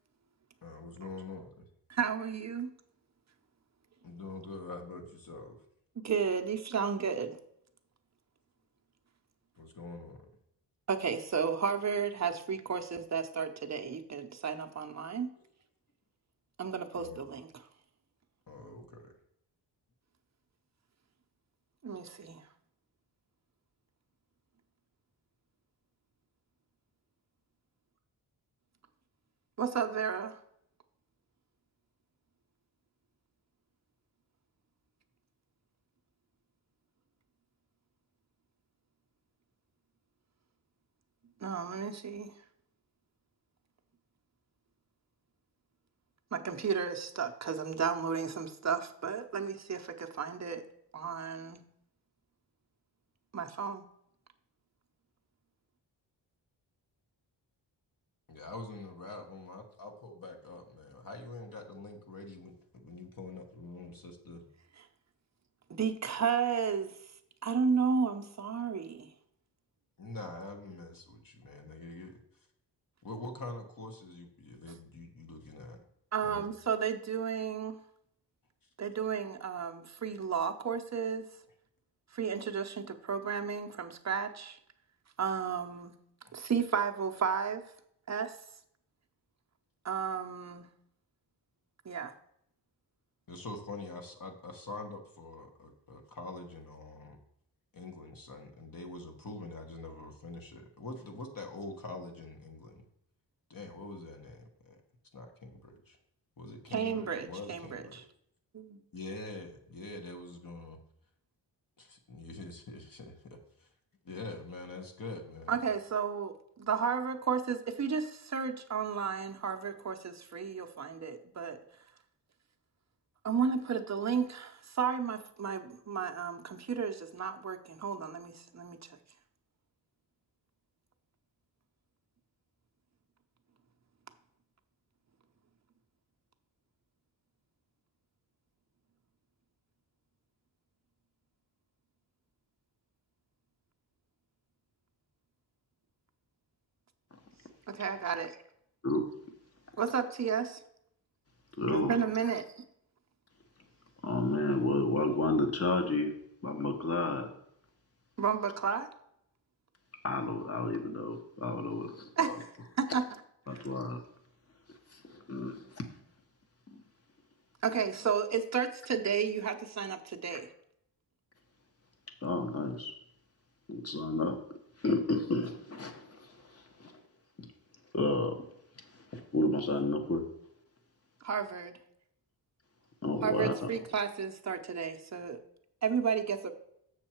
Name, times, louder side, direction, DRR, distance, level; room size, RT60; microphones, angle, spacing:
voice 1, 0.6-1.7 4.0-5.6 9.6-10.3 16.9-17.2 18.5-19.1 58.3-64.5 70.0-72.2 73.0-75.8 76.2-76.5 93.3-97.2 97.7-102.8 103.5-104.8 105.1-106.0 106.4-108.0 108.9-110.8 111.8-113.7 114.0-115.6, left 2 dB, 50° left, 4 dB, 1.3 m, -45 dB
voice 2, 1.9-2.7 6.0-7.4 10.9-15.3 16.6-17.5 21.8-22.4 29.6-30.4 41.4-42.3 46.3-50.7 50.9-51.6 53.3-53.9 65.7-66.9 67.4-69.1 76.1-77.8 78.8-81.3 82.1-84.6 85.2-85.9 86.3-87.7 88.1-88.4 89.8-90.7 91.9-92.1 106.7-108.0 108.5-108.8 115.5-121.6 123.2-128.8 147.7-148.4 149.8-150.6 151.7-152.6 158.2-158.9 162.2-162.5 162.8-163.0 167.6-170.5 181.2-181.7 183.2-185.4 185.8-186.5, right 6 dB, 40° right, 5 dB, 0.7 m, -33 dB
voice 3, 151.6-151.9 152.2-152.3 154.0-156.1 156.4-157.3 160.0-162.4 163.5-164.0 164.9-165.8 166.7-166.8 172.2-173.0 173.7-174.4 174.8-177.0 177.4-177.5 177.9-178.4 178.8-180.3 183.0-183.7, left 2 dB, 35° left, 6 dB, 1.1 m, -32 dB
7.3 x 6.4 x 4.4 m, 0.72 s
wide cardioid pair, 155°, 44 cm